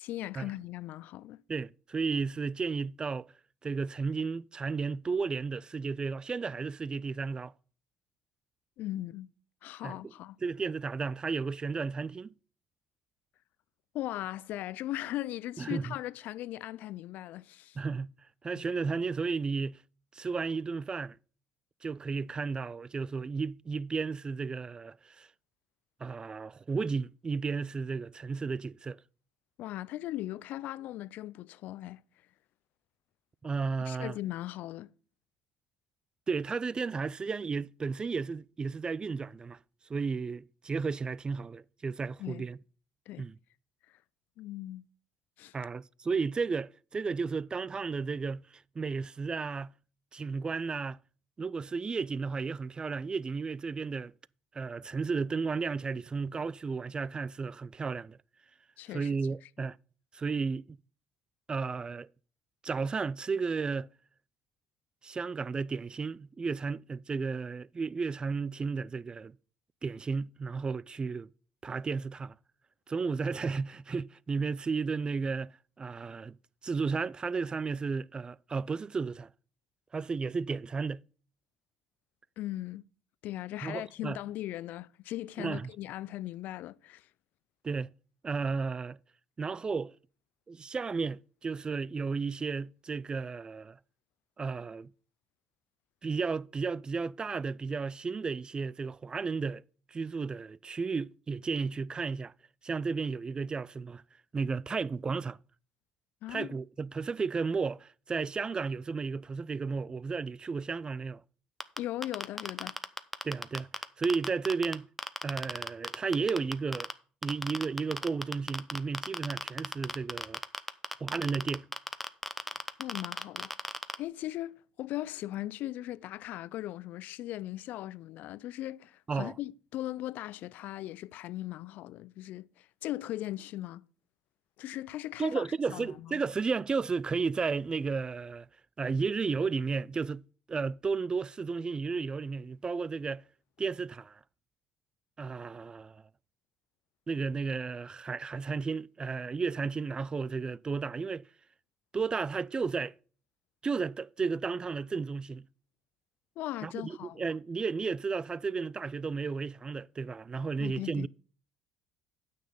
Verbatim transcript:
亲眼看看应该蛮好的。对，所以是建议到这个曾经蝉联多年的世界最高，现在还是世界第三高。嗯，哎，好好。这个电子塔上它有个旋转餐厅。哇塞，这不你这去一趟，这全给你安排明白了。它旋转餐厅，所以你吃完一顿饭就可以看到，就是说一一边是这个啊、湖景，一边是这个城市的景色。哇，他这旅游开发弄得真不错哎，设计呃，蛮好的。对，它这个电视台实际上也本身也是也是在运转的嘛，所以结合起来挺好的，就在湖对边。对。嗯。嗯。啊，所以这个这个就是当趟的这个美食啊、景观呐、如果是夜景的话也很漂亮。夜景因为这边的呃城市的灯光亮起来，你从高处往下看是很漂亮的。确所以实确实。呃，所以呃早上吃个香港的点心粤餐，呃这个粤粤餐厅的这个点心，然后去爬电视塔。中午再在里面吃一顿那个啊、自助餐，它这个上面是呃呃不是自助餐，它是也是点餐的。嗯，对呀，这然还得听后呃当地人的，这一天都给嗯你安排明白了。对呃，然后下面就是有一些这个呃比较比较比较大的、比较新的一些这个华人的居住的区域，也建议去看一下。像这边有一个叫什么那个太古广场。太啊。古的 Pacific Mall 在香港有这么一个 Pacific Mall，我不知道你去过香港没有？有有的有的。对啊，对啊，所以在这边，呃，它也有一个一一个一个购物中心，里面基本上全是这个华人的店。哦，蛮好的。哎，其实我比较喜欢去，就是打卡各种什么世界名校什么的，就是好像哦，多伦多大学它也是排名蛮好的，就是这个推荐去吗？就是它是开放式这个这个校园吗？实这个实际上就是可以在那个呃一日游里面，就是呃多伦多市中心一日游里面，包括这个电视塔啊、那个那个海海餐厅，呃粤餐厅，然后这个多大，因为多大它就在就在当这个当趟的正中心。哇，然后你真好。呃你也你也知道，它这边的大学都没有围墙的，对吧？然后那啊，些建筑。对对。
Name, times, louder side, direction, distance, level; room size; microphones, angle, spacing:
voice 1, 0.0-1.4 8.8-9.3 9.6-10.4 13.9-17.8 18.5-18.6 29.6-32.0 33.9-34.9 42.2-42.5 43.1-43.2 43.9-44.0 44.4-44.8 45.4-45.5 58.8-59.2 59.4-59.5 82.4-82.9 83.2-87.1 106.2-106.6 111.8-112.7 122.8-123.7 124.0-133.8 134.6-136.2 156.4-157.2 160.6-161.1, left 14 dB, 65° left, 0.4 m, -39 dB
voice 2, 1.5-3.3 3.6-7.5 9.8-10.1 10.4-12.3 15.6-16.0 17.8-18.1 18.4-19.8 20.1-21.2 21.8-25.3 26.0-29.0 33.4-34.2 36.3-39.6 39.9-42.6 43.2-43.4 45.5-48.5 48.8-49.7 50.1-51.0 51.4-54.1 54.5-58.2 58.9-59.8 60.1-60.8 61.5-62.1 62.6-63.9 65.0-69.3 69.8-71.3 71.6-72.3 72.9-76.4 76.6-79.3 79.9-81.0 83.6-84.2 85.4-85.7 87.6-87.9 88.2-89.0 89.4-89.9 90.5-93.8 94.4-94.9 96.0-99.6 99.9-102.3 102.6-104.0 104.3-105.4 106.3-111.2 113.2-113.7 114.0-114.9 115.2-116.9 117.2-120.4 121.0-121.7 129.1-129.3 135.2-138.5 138.8-140.2 140.5-143.2 143.6-144.2 145.2-146.0 147.1-151.3 151.9-152.9 153.6-155.4 156.6-161.1, right 4 dB, 25° right, 0.4 m, -33 dB
sound 1, 111.6-114.7 115.0-116.9 117.2-123.9, equal, ahead, 0.8 m, -34 dB
9.2 x 6.6 x 5.4 m
hypercardioid pair, 65°, 3 cm